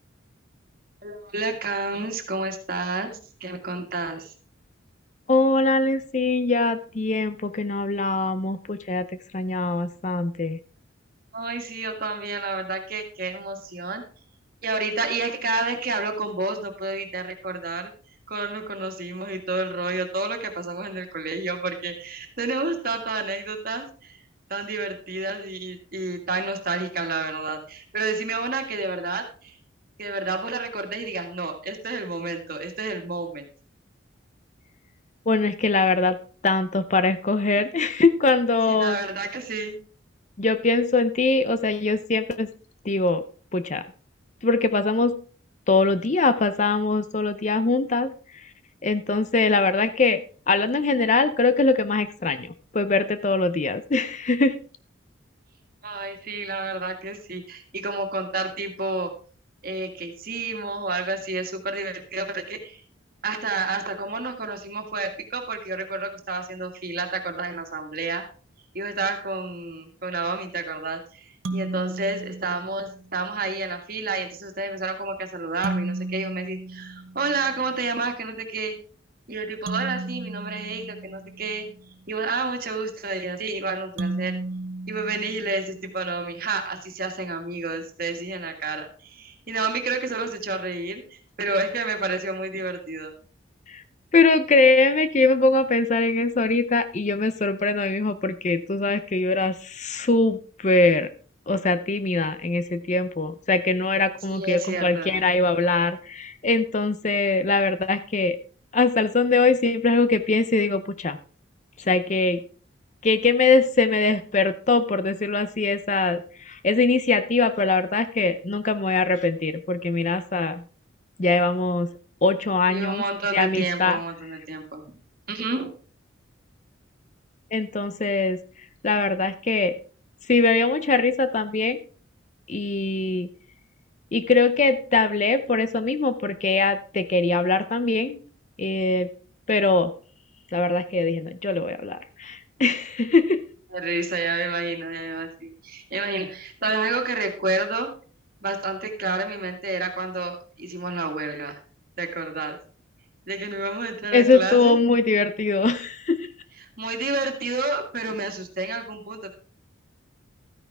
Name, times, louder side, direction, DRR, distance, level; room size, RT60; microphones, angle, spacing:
voice 1, 1.0-4.3 11.3-14.1 14.6-17.9 18.3-24.2 24.5-29.5 30.0-33.5 37.6-37.7 38.7-39.8 55.8-59.1 59.6-62.8 63.2-68.3 68.7-78.8 79.3-81.7 82.1-84.4 84.9-93.1 104.3-105.1 122.7-124.9 125.3-125.7 143.7-147.9 148.4-151.6 152.0-152.6 153.3-154.8 156.8-159.3, right 3 dB, 45° right, 5 dB, 1.8 m, -30 dB
voice 2, 5.3-9.1 9.3-10.6 35.3-36.2 36.4-39.0 40.4-42.5 42.8-43.2 43.5-43.8 44.4-45.2 45.7-48.1 48.8-50.2 50.5-54.6 93.7-93.8 94.1-101.1 101.5-108.4 108.7-111.2 111.8-112.4 113.0-120.6 121.2-121.9 122.2-123.0 123.3-124.0 127.5-128.4 128.8-129.8 130.3-131.8 132.5-133.3 134.1-138.2 138.6-139.1 139.5-139.9 140.5-143.4 154.1-156.3, left 3 dB, 35° left, 13 dB, 0.5 m, -22 dB
sound 1, 71.4-73.1 75.6-77.7 79.7-81.8 84.0-86.0, right 2 dB, 85° right, 1.0 m, -34 dB
13.5 x 9.6 x 3.5 m, 0.39 s
head